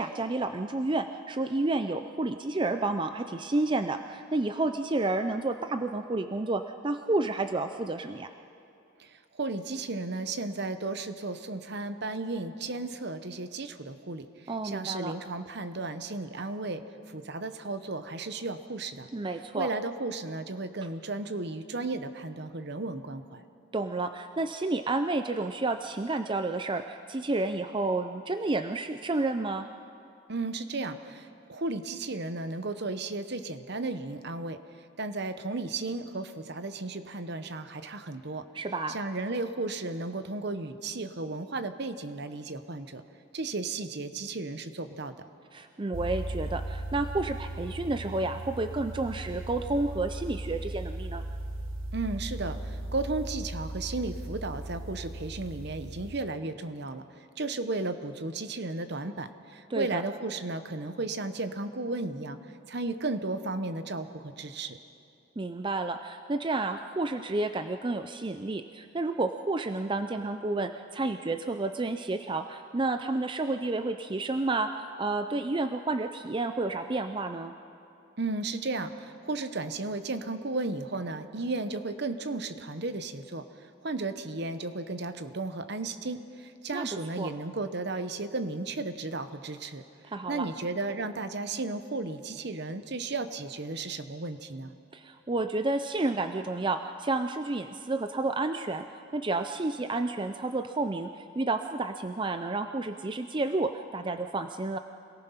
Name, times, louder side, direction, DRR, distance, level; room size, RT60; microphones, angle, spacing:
voice 1, 0.0-8.3 14.5-15.1 19.1-19.7 23.7-29.7 38.5-39.0 45.5-51.2 59.7-60.0 65.4-77.5 86.7-87.3 90.0-90.5 94.9-98.8 99.1-104.8, right 2 dB, 25° right, 8 dB, 0.5 m, -30 dB
voice 2, 9.4-14.3 14.6-16.8 17.1-19.1 19.6-23.4 30.3-34.6 35.0-38.4 38.9-43.0 43.3-45.1 51.9-57.0 57.4-62.4 62.7-64.8 78.2-83.4 83.8-89.8 90.3-94.7, right 3 dB, 55° right, 10 dB, 1.0 m, -34 dB
sound 1, 45.9-56.2, right 1 dB, 85° right, 1.2 m, -37 dB
26.0 x 18.0 x 5.8 m, 2.6 s
head